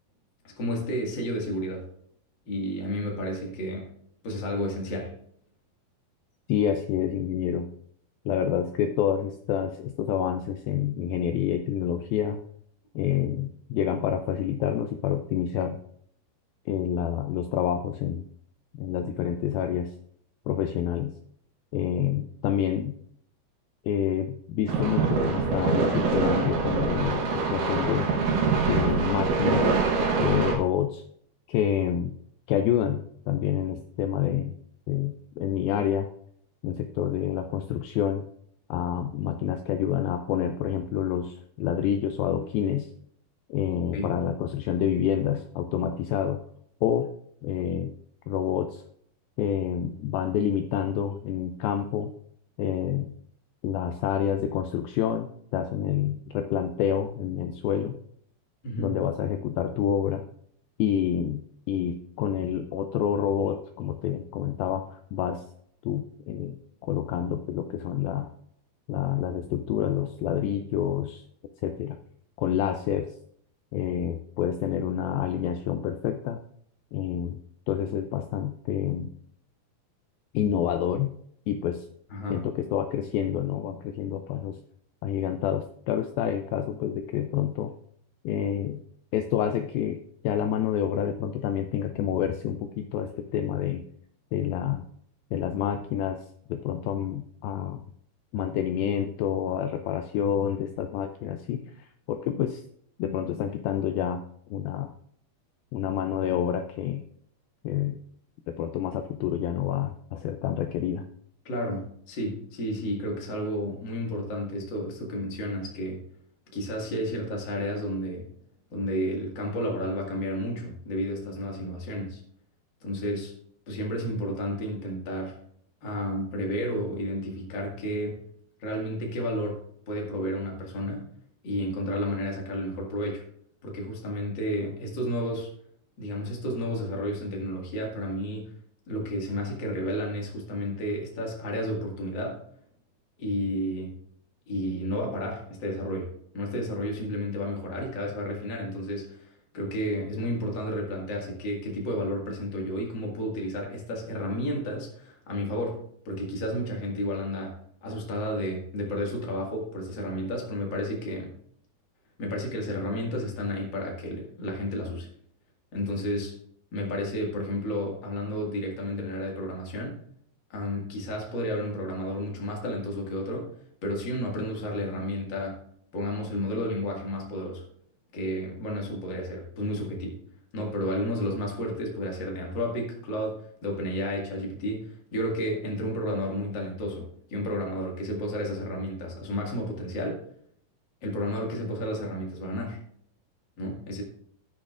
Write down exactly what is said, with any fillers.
Es como este sello de seguridad. Y a mí me parece que pues es algo esencial. Sí, así es, ingeniero. La verdad es que todos estas, estos avances en ingeniería y tecnología eh, llegan para facilitarnos y para optimizar eh, la- los trabajos en, en las diferentes áreas profesionales. Eh, también he visto mucho esta área que tiene que ver con cuestiones de máquinas, eh, robots, que, que ayudan también en este tema de, de- en mi área, en el sector de la construcción, a máquinas que ayudan a poner, por ejemplo, los ladrillos o adoquines eh, para ¿Ok? la construcción de viviendas automatizado o eh, robots que van delimitando en un campo eh, las áreas de construcción, te hacen el replanteo en el suelo Ujú. donde vas a ejecutar tu obra y, y con el otro robot, como te comentaba, vas tú eh, colocando pues, lo que son la, la- las estructuras, los ladrillos, etcétera. Con láseres eh, puedes tener una alineación perfecta. eh, entonces es bastante innovador y pues Ajá. siento que esto va creciendo, ¿no? Va creciendo a pasos agigantados. Claro está el caso pues de que de pronto eh, esto hace que ya la mano de obra de pronto también tenga que moverse un poquito a este tema de, de la, de las máquinas, de pronto a, a mantenimiento, a reparación de estas máquinas, ¿sí? Porque pues de pronto están quitando ya una, una mano de obra que eh, de pronto más a futuro ya no va a ser tan requerida. Claro, sí, sí, sí, creo que es algo muy importante esto, esto que mencionas, que quizás sí hay ciertas áreas donde, donde el campo laboral va a cambiar mucho debido a estas nuevas innovaciones. Entonces, pues siempre es importante intentar ah, prever o identificar qué, realmente qué valor puede proveer una persona y encontrar la manera de sacarle el mejor provecho. Porque justamente estos nuevos, digamos, estos nuevos desarrollos en tecnología para mí lo que se me hace que revelan es justamente estas áreas de oportunidad y, y no va a parar este desarrollo. ¿No? Este desarrollo simplemente va a mejorar y cada vez va a refinar. Entonces, creo que es muy importante replantearse qué, qué tipo de valor presento yo y cómo puedo utilizar estas herramientas a mi favor. Porque quizás mucha gente igual anda asustada de, de perder su trabajo por estas herramientas, pero me parece que, me parece que las herramientas están ahí para que la gente las use. Entonces, me parece, por ejemplo, hablando directamente en el área de programación, um, quizás podría haber un programador mucho más talentoso que otro, pero si uno aprende a usar la herramienta, pongamos el modelo de lenguaje más poderoso, que, bueno, eso podría ser pues, muy subjetivo, ¿no? Pero algunos de los más fuertes podría ser de Anthropic, Claude, de OpenAI, ChatGPT. Yo creo que entre un programador muy talentoso y un programador que sepa usar esas herramientas a su máximo potencial, el programador que sepa usar las herramientas va a ganar, ¿no? Ese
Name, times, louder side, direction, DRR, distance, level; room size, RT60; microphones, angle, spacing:
voice 1, 0.4-1.9 2.5-3.9 4.2-5.1 43.9-44.1 58.6-59.0 82.1-82.4 111.5-116.0 116.5-118.3 118.7-122.2 122.8-123.3 123.7-125.4 125.8-128.2 128.6-131.1 131.4-133.2 133.6-135.5 136.0-138.5 138.9-142.4 143.2-143.9 144.5-157.6 157.8-161.3 162.2-165.1 165.7-166.3 166.7-170.0 170.5-173.5 173.8-175.6 175.9-177.6 178.1-180.2 180.5-190.2 191.0-192.8 193.6-194.0, equal, 40° left, -1 dB, 1.9 m, -31 dB
voice 2, 6.5-7.7 8.3-12.4 13.0-15.8 16.7-18.3 18.8-19.9 20.5-21.1 21.7-23.0 23.8-28.1 28.7-29.7 30.2-31.0 31.5-32.1 32.5-34.5 34.9-36.1 36.6-38.2 38.7-42.9 43.5-46.4 46.8-47.1 47.4-47.9 48.3-48.8 49.4-52.1 52.6-53.1 53.6-58.0 58.8-60.2 60.8-65.4 65.8-66.6 66.8-68.3 68.9-71.2 71.6-72.0 72.4-73.1 73.7-76.4 76.9-77.4 77.7-79.1 80.3-81.1 81.5-81.9 82.3-84.6 85.0-87.7 88.2-88.8 89.1-93.8 94.3-94.9 95.3-96.2 96.5-97.8 98.3-102.6 103.0-104.2 104.5-104.9 105.7-107.0 107.6-108.0 108.5-111.1, left 10 dB, 80° left, 7 dB, 2.2 m, -28 dB
sound 1, 24.7-30.6, right 4 dB, 65° right, 2.5 m, -24 dB
17.0 x 6.4 x 2.5 m, 0.67 s
omnidirectional pair, 4.5 m